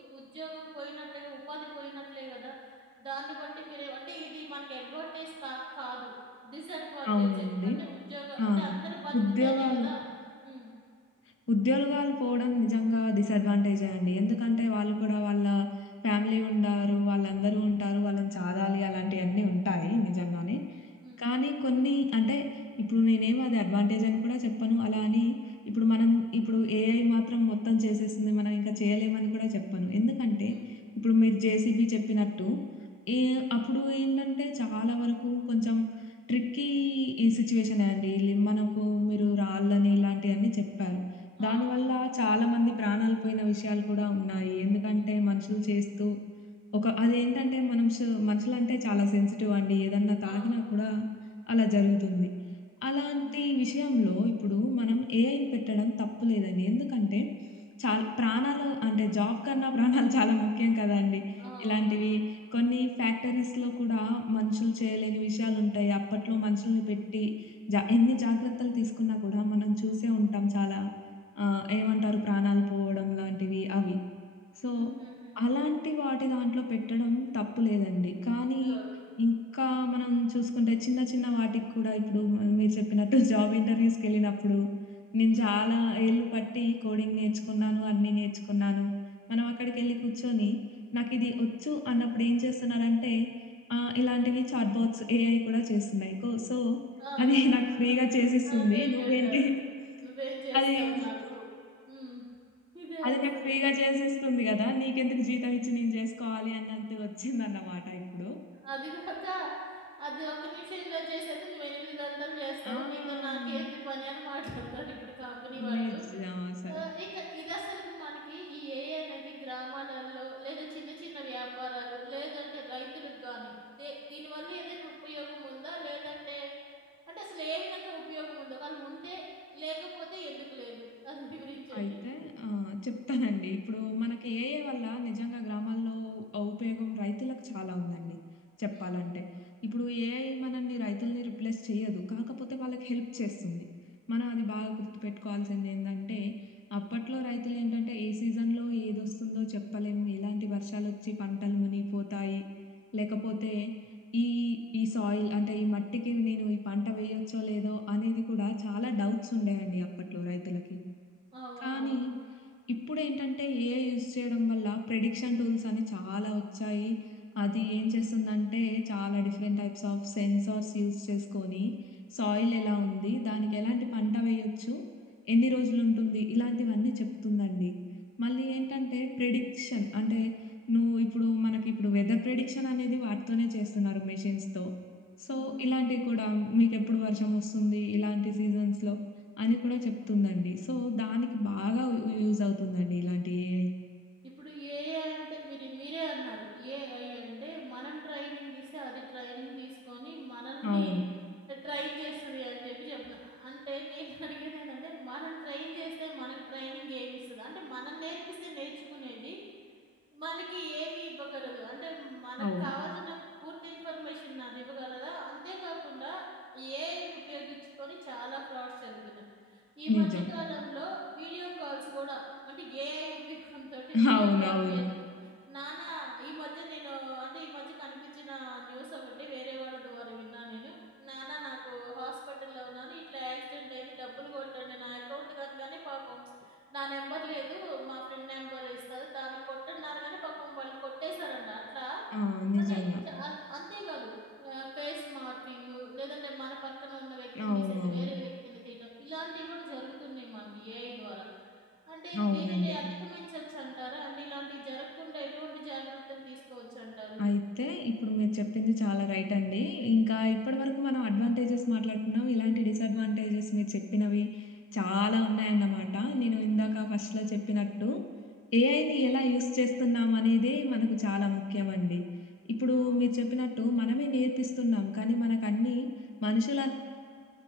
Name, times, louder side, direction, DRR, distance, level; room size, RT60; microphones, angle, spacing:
voice 1, 0.0-2.5 3.0-6.1 6.4-10.0 10.4-10.7 21.0-21.3 30.5-30.7 33.1-33.3 41.4-41.8 50.2-50.7 53.1-53.4 61.4-62.2 74.7-75.6 78.6-79.2 85.3-85.5 89.5-89.7 97.0-99.4 100.0-101.5 101.9-102.2 102.7-103.5 108.6-116.3 116.6-126.5 127.1-129.2 129.5-132.0 133.0-133.1 134.0-134.2 138.7-139.0 139.8-139.9 161.3-162.1 167.4-167.7 172.2-172.5 185.3-185.8 194.2-200.9 201.5-209.4 210.1-216.3 216.5-219.2 219.5-225.0 225.5-236.2 236.7-242.0 242.6-244.1 244.4-251.3 251.9-257.2 266.5-266.9 272.7-272.9, right 2 dB, 25° right, -4 dB, 1.8 m, -41 dB
voice 2, 7.1-7.8 8.4-8.7 9.1-9.9 11.5-15.7 16.0-20.6 21.2-22.4 22.8-25.3 25.7-30.6 31.0-32.6 33.1-35.8 36.3-41.0 41.4-46.2 46.7-51.0 51.5-52.3 52.8-57.3 57.8-61.2 61.6-62.2 62.5-67.3 67.7-70.9 71.4-74.0 74.6-74.9 75.4-78.8 79.2-84.7 85.1-88.9 89.3-90.6 90.9-93.3 93.7-96.8 97.2-99.5 100.5-101.1 103.0-108.4 112.7-113.7 115.6-116.8 131.7-138.2 138.6-139.2 139.6-143.6 144.1-146.3 146.7-152.4 152.9-153.7 154.1-160.8 161.6-162.1 162.7-167.0 167.4-171.7 172.2-174.8 175.3-177.7 178.2-180.3 180.7-184.7 185.3-189.0 189.4-193.7 200.6-201.0 212.4-212.7 219.9-220.3 223.9-224.8 242.1-243.0 247.4-248.1 252.1-252.8 257.2-264.3 264.7-268.0 268.5-272.0 272.5-275.9 276.2-276.7, left 2 dB, 60° left, 6 dB, 0.7 m, -29 dB
12.0 x 4.7 x 5.3 m, 2.2 s
head